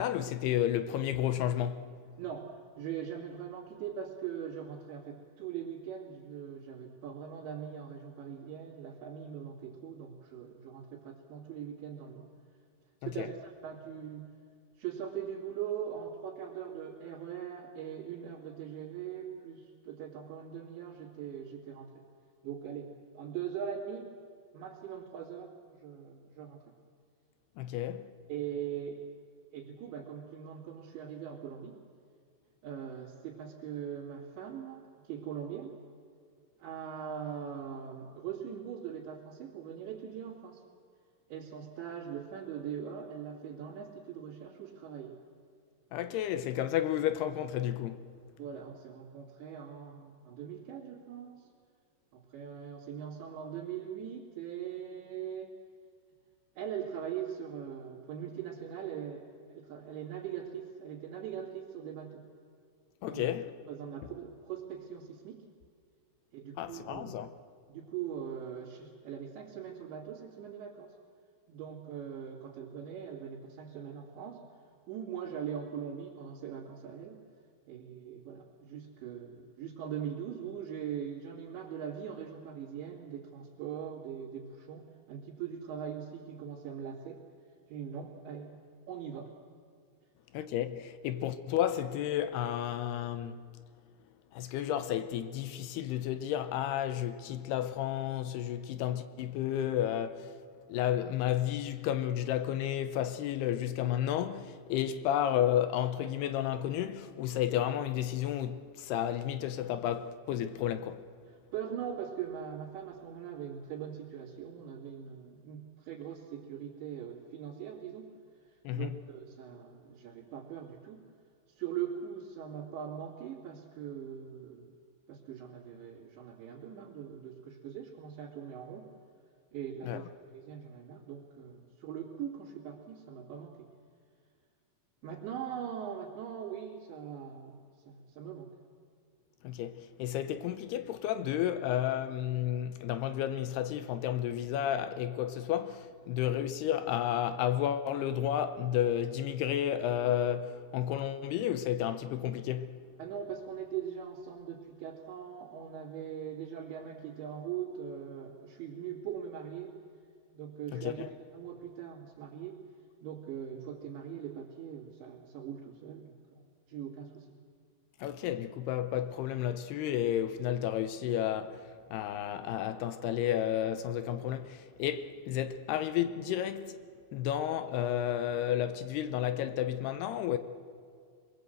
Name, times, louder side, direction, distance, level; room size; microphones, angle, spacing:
voice 1, 0.0-1.9 13.0-13.3 27.6-28.1 45.9-48.0 63.0-63.5 66.6-67.3 90.3-93.4 94.3-100.3 100.7-111.0 118.6-119.0 129.8-130.0 139.4-152.7 160.7-161.1 168.0-176.8 177.1-180.4, left 11 dB, 75° left, 2.6 m, -32 dB
voice 2, 2.2-12.3 13.0-14.3 14.8-22.0 22.4-24.1 24.5-26.7 28.3-29.0 29.5-31.8 32.6-35.8 36.6-40.6 41.3-45.2 48.4-51.5 52.1-55.5 56.6-62.2 63.1-63.3 63.7-65.4 66.3-67.2 67.7-70.9 71.5-74.4 74.9-77.2 77.7-87.2 87.7-88.5 88.9-89.3 111.3-118.1 118.7-121.0 121.6-124.7 125.1-128.9 129.5-133.7 135.0-138.5 153.0-159.8 160.3-162.6 163.0-166.4 166.7-167.3, right 8 dB, 80° right, 4.7 m, -41 dB
26.5 x 21.0 x 7.9 m
omnidirectional pair, 5.1 m